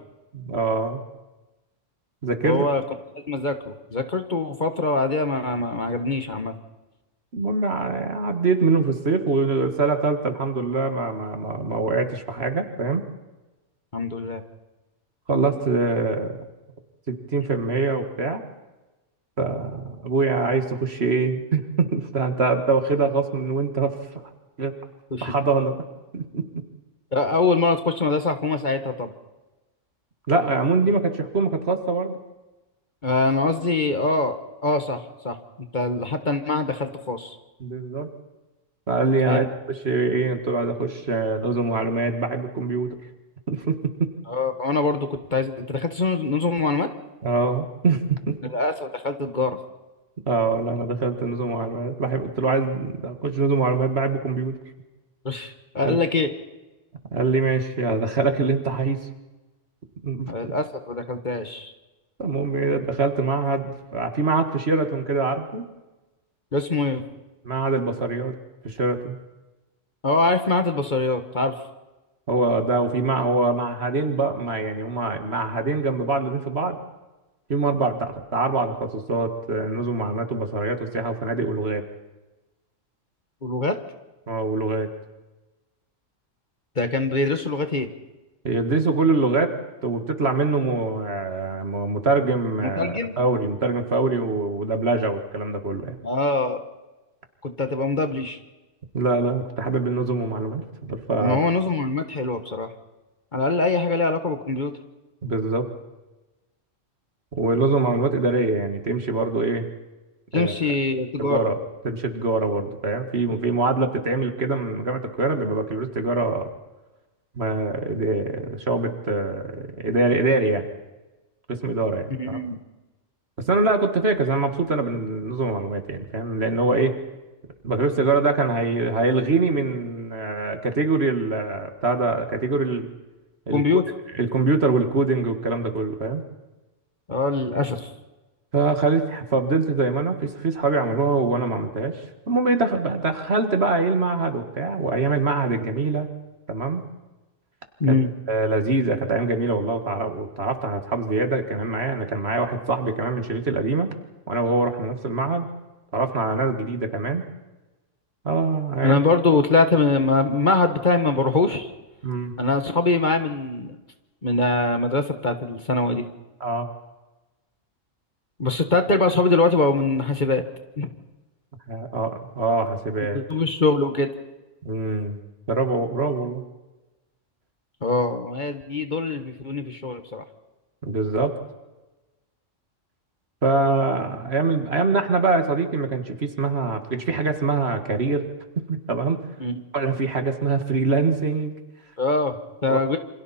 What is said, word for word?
اه ذاكرت. هو كنت لازم اذاكره، ذاكرته فتره بعديها ما, ما, ما عجبنيش عامه. المهم ع- عديت منه في الصيف، وسنة تالتة الحمد لله ما ما ما, ما وقعتش في حاجة، فاهم. الحمد لله. خلصت آه، ستين في المية وبتاع. فأبويا عايز تخش إيه؟ أنت أنت أنت واخدها خصم من وأنت في في خش. حضانة. اول مره تخش مدرسه حكومه ساعتها طبعا. لا عمون دي ما كانتش حكومة، كانت خاصة برضه. انا قصدي اه اه صح صح، انت حتى المعهد دخلت خاص. بالظبط. فقال لي عايز ايوه. تخش إيه؟ قلت له عايز أخش آه، نظم معلومات، بحب الكمبيوتر. اه انا برضو كنت عايز، انت دخلت نظم معلومات. اه. للاسف دخلت تجاره. اه لا انا دخلت نظم معلومات بحب، قلت له عايز اخش نظم معلومات بحب الكمبيوتر. قال لك ايه؟ قال لي ماشي هدخلك اللي انت عايزه. للاسف ما دخلتهاش. المهم ايه، دخلت معهد، في معهد في شيراتون كده عارفه. اسمه ايه؟ معهد البصريات في شيراتون. اه عارف معهد البصريات، عارف. هو ده، وفي مع هو معهدين بقى، ما يعني هما معهدين جنب بعض الاثنين في بعض. فيهم اربع بتاع بتاع اربع تخصصات، نظم معلومات وبصريات وسياحه وفنادق ولغات. ولغات. اه ولغات. ده كان بيدرسوا لغات ايه؟ يدرسوا كل اللغات، وبتطلع منه م- آه، م- مترجم مترجم. آه، فوري، مترجم فوري و- ودبلجة والكلام ده كله يعني. اه كنت هتبقى مدبلج. لا لا كنت حابب النظم ومعلومات. ف ما هو نظم معلومات حلوه بصراحه، على الاقل اي حاجه ليها علاقه بالكمبيوتر. بالظبط. ونظم معلومات إدارية يعني تمشي برضو إيه. آه، تمشي تجاره. تجارة، تمشي تجارة برضو، فاهم. في في معادلة بتتعمل كده من جامعة القاهرة، بيبقى بكالوريوس تجارة. ما- إد- شعبة آه، إداري إداري يعني، قسم إدارة يعني، فاهم. مم. بس انا لا كنت فاكر انا مبسوط انا بالنظم المعلومات يعني، فاهم، لان هو ايه، بكالوريوس التجاره ده كان هي... هيلغيني من آه، كاتيجوري ال- آه، بتاع ده، كاتيجوري ال... الكود... كمبيوتر. الكمبيوتر والكودينج والكلام ده كله، فاهم. اه للاسف. فخليت ففضلت زي ما انا، في في صحابي عملوها وانا ما عملتهاش. المهم ايه، دخل... دخلت بقى ايه المعهد وبتاع، وايام المعهد الجميله تمام. كانت مم. آه، لذيذه، كانت ايام جميله والله. وتعرف- واتعرفت على اصحاب زياده كمان معايا، انا كان معايا واحد صاحبي كمان من شريطي القديمه، وانا وهو رحنا نفس المعهد. اتعرفنا على ناس جديده كمان. اه انا ايام. برضو طلعت من المعهد بتاعي ما بروحوش. امم. انا اصحابي معايا من من المدرسه بتاعت الثانوي دي. اه. بس التلات ارباع اصحابي دلوقتي بقوا من حاسبات. اه اه حاسبات. بسبب الشغل وكده. امم برافو برافو. اه ما هي دي دول اللي بيفيدوني في الشغل بصراحه. بالظبط. فايام ايامنا احنا بقى يا صديقي، ما كانش فيه اسمها ما كانش فيه حاجه اسمها كارير. تمام. مم. ولا في حاجه اسمها فريلانسنج. اه ده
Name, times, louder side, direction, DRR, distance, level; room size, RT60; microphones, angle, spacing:
voice 1, 0.3-1.0 2.2-2.6 7.3-13.0 15.3-16.4 17.1-18.4 19.4-23.9 24.6-24.7 25.2-25.8 26.1-26.5 30.3-32.2 37.6-38.1 38.9-39.5 39.8-42.9 43.5-44.1 47.2-48.3 50.3-54.6 55.8-56.0 57.1-59.0 60.0-60.5 62.2-65.7 67.4-68.3 68.6-69.2 72.3-76.8 77.5-81.8 84.3-84.9 88.4-89.5 89.8-96.0 98.9-101.4 105.2-105.7 107.3-109.7 110.3-110.5 111.2-111.5 111.8-116.5 117.4-120.7 121.5-122.4 123.5-126.9 127.6-132.9 133.5-133.6 134.2-136.2 138.5-142.0 142.3-146.1 146.5-146.9 147.9-148.0 148.3-153.9 154.3-155.5 155.9-157.3 158.2-159.0 162.0-162.3 166.4-166.7 171.7-173.2 174.6-175.2 175.5-176.4 180.8-181.3 183.4-188.3 188.6-189.2 189.7-191.5 192.7-192.8, right 3 dB, 55° right, 7 dB, 2.2 m, -24 dB
voice 2, 2.4-2.8 3.1-6.6 13.9-14.4 25.1-25.3 27.1-29.1 33.0-37.4 39.3-39.5 44.3-46.9 48.5-49.6 55.2-56.3 60.3-61.7 66.5-67.0 70.0-71.6 83.4-83.8 86.7-87.9 92.6-93.1 96.0-96.6 97.4-98.4 101.2-102.7 103.3-104.8 110.3-111.4 122.2-122.6 133.5-133.8 137.1-137.9 147.8-148.1 158.8-161.7 162.4-163.8 164.2-166.0 168.4-170.4 170.8-170.9 173.1-174.1 177.8-180.2 189.4-189.6 192.0-192.4 192.6-193.0, left 3 dB, 40° left, 8 dB, 1.5 m, -23 dB
28.5 x 26.5 x 4.4 m, 1.1 s
omnidirectional pair, 1.3 m